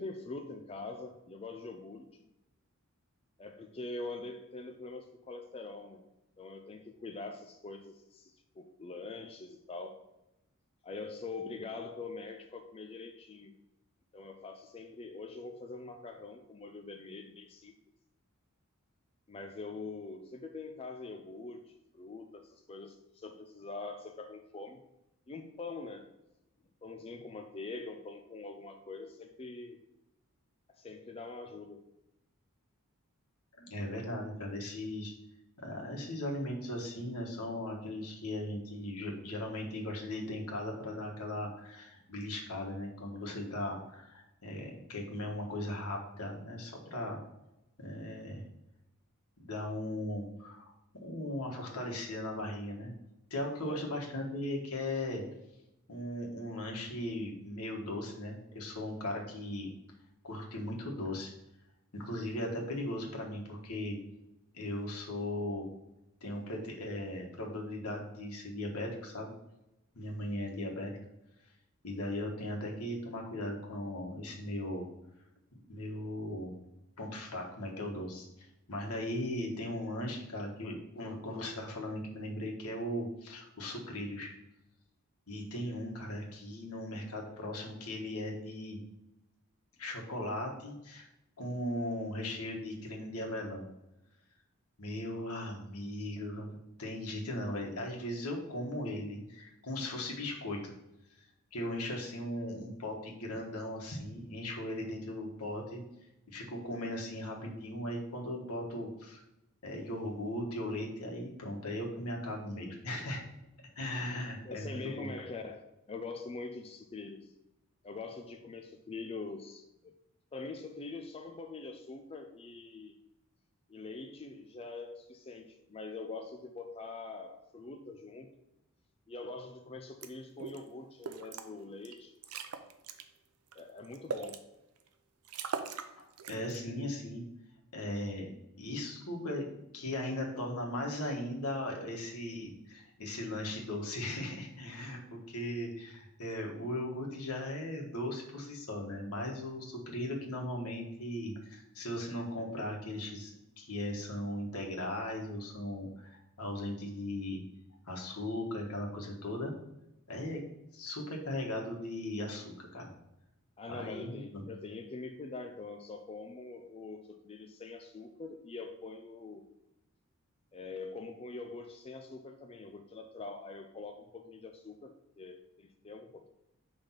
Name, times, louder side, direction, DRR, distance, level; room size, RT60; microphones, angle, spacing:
voice 1, 0.0-2.1 3.4-6.0 6.4-10.0 10.8-13.5 14.1-17.7 19.3-24.8 25.3-26.1 26.8-29.8 30.7-31.8 53.6-53.9 114.4-117.3 117.8-119.9 120.3-123.0 123.7-128.3 129.1-132.2 133.5-134.5 163.6-169.5 170.5-176.3, left 3 dB, 25° left, 5 dB, 0.4 m, -44 dB
voice 2, 33.6-35.1 35.6-47.2 47.8-48.4 49.4-50.7 51.0-52.9 53.3-55.2 55.9-59.7 60.2-61.3 61.9-64.0 64.5-65.6 66.2-69.3 69.9-70.9 71.8-74.8 75.7-76.6 77.0-84.3 85.3-88.8 89.8-91.1 91.4-93.6 94.8-100.7 101.2-101.3 101.5-105.8 106.3-109.2 109.6-113.2 113.7-115.1 135.9-137.2 137.7-139.4 139.7-157.4 157.8-159.5 160.1-160.4 160.7-162.8 163.7-164.4, left 1 dB, 80° left, 0 dB, 1.5 m, -38 dB
sound 1, 130.0-130.1 130.4-130.6 131.0-131.5 131.8-131.9 132.2-133.0 133.5-134.4 134.9-135.0 135.2-135.9 136.2-136.6, right 5 dB, 80° right, 0.6 m, -39 dB
5.4 x 3.5 x 5.6 m, 0.91 s
head